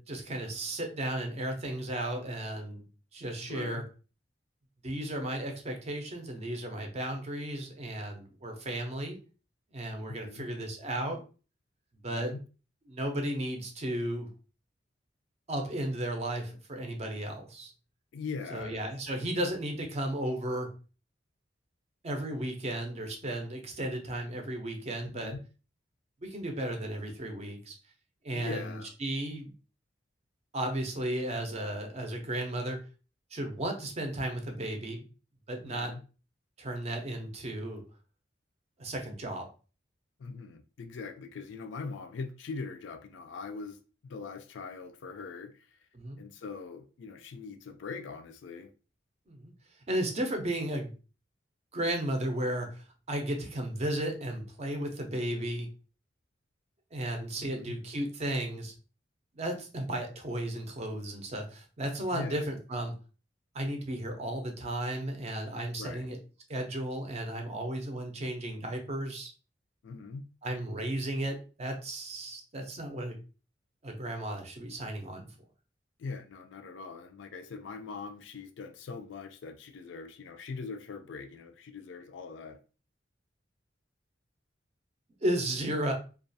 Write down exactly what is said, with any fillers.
just kind of sit down and air things out and just share, these are my expectations and these are my boundaries, and we're family and we're going to figure this out. But nobody needs to up into their life for anybody else. So Yeah. yeah, so he doesn't need to come over every weekend or spend extended time every weekend, but we can do better than every three weeks. And Yeah. she obviously, as a as a grandmother, should want to spend time with the baby, but not turn that into a second job. Mhm. Exactly, 'cause, you know, my mom hit she did her job, you know, I was the last child for her, Mhm. and so, you know, she needs a break, honestly. Mhm. And it's different being a grandmother where I get to come visit and play with the baby and see it do cute things. That's and buy it toys and clothes and stuff. That's a lot Yeah. different from, I need to be here all the time, and I'm Right. setting it schedule, and I'm always the one changing diapers. Mhm. I'm raising it. That's that's not what a a grandma should be signing on for. Yeah, no, not at all, and like I said, my mom, she's done so much that she deserves, you know, she deserves her break, you know, she deserves all of that. Is your, uh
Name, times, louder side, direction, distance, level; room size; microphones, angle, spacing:
voice 1, 0.0-2.9 3.1-3.8 4.8-9.2 9.7-11.2 12.0-12.3 12.9-14.3 15.5-17.7 18.5-20.7 22.0-25.3 26.2-27.8 28.2-29.5 30.5-32.8 33.3-35.1 35.5-35.9 36.6-37.8 38.8-39.5 45.9-46.2 49.3-49.5 49.9-50.9 51.7-55.7 56.9-58.7 59.3-62.9 63.5-66.2 66.5-69.3 70.4-73.2 73.8-75.3 85.2-85.9, right 1 dB, 35° right, 0.5 m, -34 dB
voice 2, 3.4-3.9 10.1-10.5 12.1-12.4 18.1-18.8 25.0-25.4 28.3-28.9 35.6-36.0 40.2-45.7 46.2-48.7 57.4-57.8 62.1-62.4 65.8-66.1 69.8-70.2 76.0-82.6, left 4 dB, 75° left, 0.4 m, -41 dB
2.3 x 2.3 x 2.6 m
head